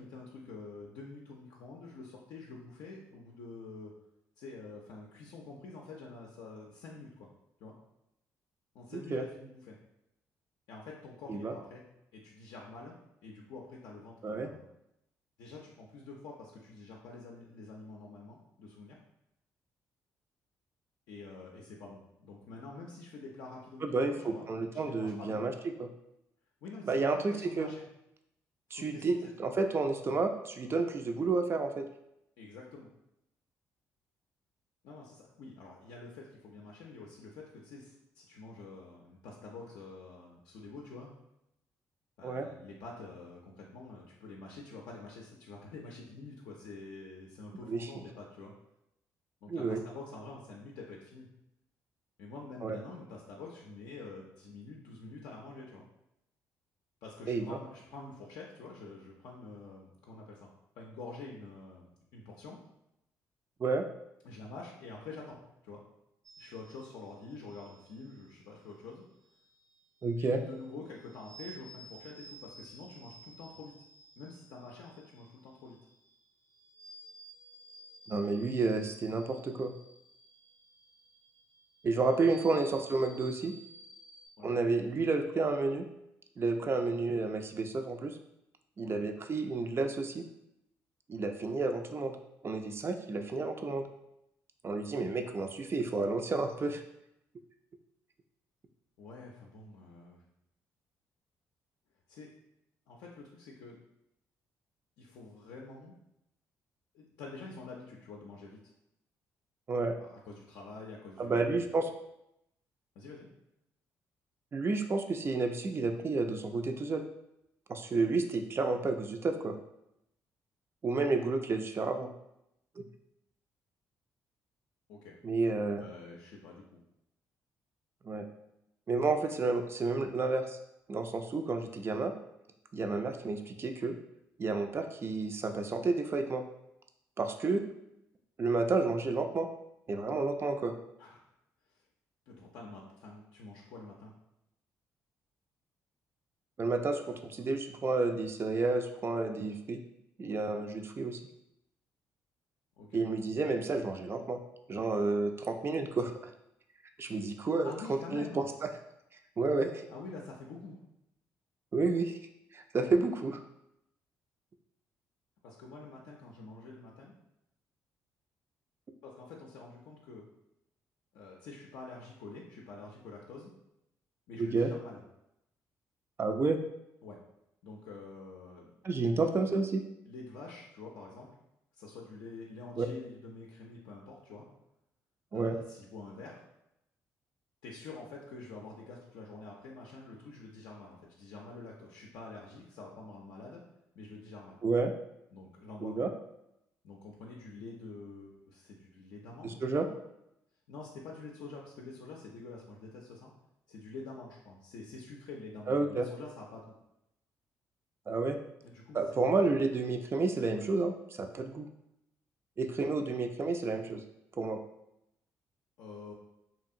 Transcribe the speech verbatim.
Je mettais un truc euh, deux minutes au micro-ondes, je le sortais, je le bouffais, au bout de, tu sais, enfin euh, cuisson comprise, en fait, j'en ai ça cinq minutes, quoi, tu vois. En cinq minutes, j'ai fini de bouffer. Et en fait, ton corps, il est pas prêt, et tu digères mal, et du coup, après, tu as le ventre. Ouais. Euh, déjà, tu prends plus de poids parce que tu digères pas les, les aliments normalement, de souvenir. Et, euh, et c'est pas bon. Donc maintenant, même si je fais des plats rapides, ouais, bah, il faut prendre le temps de bien mâcher, quoi. Oui, non, bah, il y a un truc, c'est que tu dé... en fait, ton estomac, tu lui donnes plus de boulot à faire, en fait. Exactement. Non, non, c'est ça. Oui, alors il y a le fait qu'il faut bien mâcher, mais il y a aussi le fait que, tu sais, si tu manges euh, une pasta box euh, Sodebo, tu vois, euh, ouais. les pâtes, euh, concrètement, tu peux les mâcher, tu vas pas les mâcher, tu vas pas les mâcher dix minutes, quoi. C'est un peu oui. fondant, des pâtes, tu vois. Donc la oui. pasta box, en vrai, en cinq minutes, elle peut être finie. Mais moi, même ouais. maintenant, une pasta box, je mets euh, dix minutes, douze minutes à la manger, tu vois. Parce que je prends, je prends une fourchette, tu vois, je, je prends une, euh, comment on appelle ça, pas une gorgée, une, une portion. Ouais. Je la mâche et après j'attends, tu vois. Je fais autre chose sur l'ordi, je regarde un film, je, je sais pas, je fais autre chose. Ok. Et de nouveau, quelques temps après, je reprends une fourchette et tout, parce que sinon tu manges tout le temps trop vite. Même si t'as mâché, en fait, tu manges tout le temps trop vite. Non mais lui, euh, c'était n'importe quoi. Et je me rappelle une fois, on est sorti au McDo aussi. Ouais. On avait, lui, il avait pris un menu. Il avait pris un menu à Maxi Best-of en plus. Il avait pris une glace aussi. Il a fini avant tout le monde. On était cinq, il a fini avant tout le monde. On lui dit, mais mec, comment tu fais? Il faut ralentir un peu. Ouais, enfin bon. Euh... C'est... En fait, le truc, c'est que il faut vraiment. T'as des gens qui ont l'habitude, tu vois, de manger vite. Ouais. À cause du travail, à cause du. Ah bah lui, je pense. Vas-y, vas-y. Lui, je pense que c'est une habitude qu'il a pris de son côté tout seul. Parce que lui, c'était clairement pas à cause du taf, quoi. Ou même les boulots qu'il a dû faire avant. Ok. Mais euh... euh, je sais pas du coup. Ouais. Mais moi, en fait, c'est même, même l'inverse. Dans le sens où, quand j'étais gamin, il y a ma mère qui m'expliquait que il y a mon père qui s'impatientait des fois avec moi. Parce que le matin, je mangeais lentement. Et vraiment lentement, quoi. Mais pourtant, le matin, tu manges quoi le matin? Le matin, je prends ton petit déj, je prends euh, des céréales, je prends euh, des fruits. Il y a un jus de fruits aussi. Okay. Et il me disait, même ça, je mangeais lentement. Genre euh, trente minutes, quoi. Je me dis, quoi, ah, trente oui, minutes pour ça? Ouais, ouais. Ah oui, là, ça fait beaucoup. Oui, oui, ça fait beaucoup. Parce que moi, le matin, quand je mangeais le matin, parce qu'en fait, on s'est rendu compte que, euh, tu sais, je suis pas allergique au lait, je suis pas allergique au lactose, mais je okay. digère mal. Ah ouais? Ouais. Donc, euh, ah, j'ai une tante comme ça aussi. Lait de vache, tu vois, par exemple, que ça soit du lait, lait entier, ouais. demi-écrémé, peu importe, tu vois. Ouais. Euh, si je bois un verre, t'es sûr en fait que je vais avoir des gaz toute la journée après, machin, le truc, je le digère mal en fait. Je digère mal le lactose. Je suis pas allergique, ça va pas me rendre malade, mais je le digère mal. Ouais. Donc, j'en bois pas. Donc, on prenait du lait de. C'est du lait d'amande. De soja? Non, c'était pas du lait de soja, parce que le lait de soja, c'est dégueulasse. Moi, je déteste ça. C'est du lait d'amande, je crois. C'est sucré, le lait d'amande. Ah, okay. Le lait de soja, ça n'a pas de goût. Ah ouais? Du coup, bah, pour moi, le lait demi-écrémé, c'est la même chose. Hein. Ça n'a pas de goût. Écrémé ou demi-écrémé, c'est la même chose, pour moi. Euh,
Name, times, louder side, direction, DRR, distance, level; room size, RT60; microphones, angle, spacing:
voice 1, 0.0-3.9 4.4-7.3 7.6-7.7 8.7-9.8 10.7-11.8 12.1-13.0 13.2-14.6 15.4-19.0 21.1-25.4 26.6-27.8 28.7-29.2 32.4-32.9 34.8-41.1 42.2-48.5 49.4-51.3 52.2-55.8 57.0-60.5 60.8-62.6 64.2-65.8 66.4-69.0 70.2-73.7 74.2-75.8 82.5-82.7 84.4-84.5 88.8-89.1 99.0-100.2 102.1-102.3 102.9-103.8 105.0-105.9 106.9-108.6 110.0-111.7 113.0-113.3 124.9-125.2 125.8-126.8 141.0-141.2 142.3-144.1 152.8-153.0 157.6-158.4 159.9-160.8 165.4-167.1 169.0-170.2 171.1-173.5 174.3-175.0 177.0-177.2 177.6-178.7 179.0-179.3 180.1-181.3 181.8-184.4 185.3-186.4 187.6-193.6 194.0-194.6 195.3-195.9 196.8-199.8 200.7-203.3 203.7-206.7 208.6-209.0 209.4-209.5 215.8-216.1, left 3 dB, 80° left, -2 dB, 0.4 m, -47 dB
voice 2, 23.8-25.5 25.8-25.9 26.9-27.7 28.7-31.9 42.2-42.5 47.7-47.9 49.5-49.8 52.6-52.8 57.3-57.6 63.6-63.8 70.0-70.4 78.1-79.7 81.8-83.5 84.4-85.8 86.4-88.2 88.8-90.2 91.1-92.2 92.4-93.9 94.6-96.8 109.7-110.0 111.2-111.9 114.5-117.0 117.7-119.6 120.8-122.1 125.2-125.8 128.0-128.2 128.9-130.6 130.9-132.1 132.7-134.0 134.4-136.4 137.2-137.6 138.4-139.5 139.9-140.7 146.6-149.8 150.2-151.2 152.9-154.4 154.7-156.3 157.0-158.7 159.4-159.9 161.7-162.2 162.5-163.4 174.4-174.7 176.2-176.6 178.8-179.8 182.8-182.9 185.3-185.6 194.6-194.9 195.8-196.1 199.4-199.9 205.7-206.1 208.1-208.4 208.9-211.7 212.6-214.0 214.4-214.6, right 3 dB, 35° right, 7 dB, 0.4 m, -31 dB
sound 1, 66.2-84.3, right 1 dB, 85° right, 1.5 m, -55 dB
2.8 x 2.4 x 2.6 m, 0.83 s
supercardioid pair, 60°, 7 cm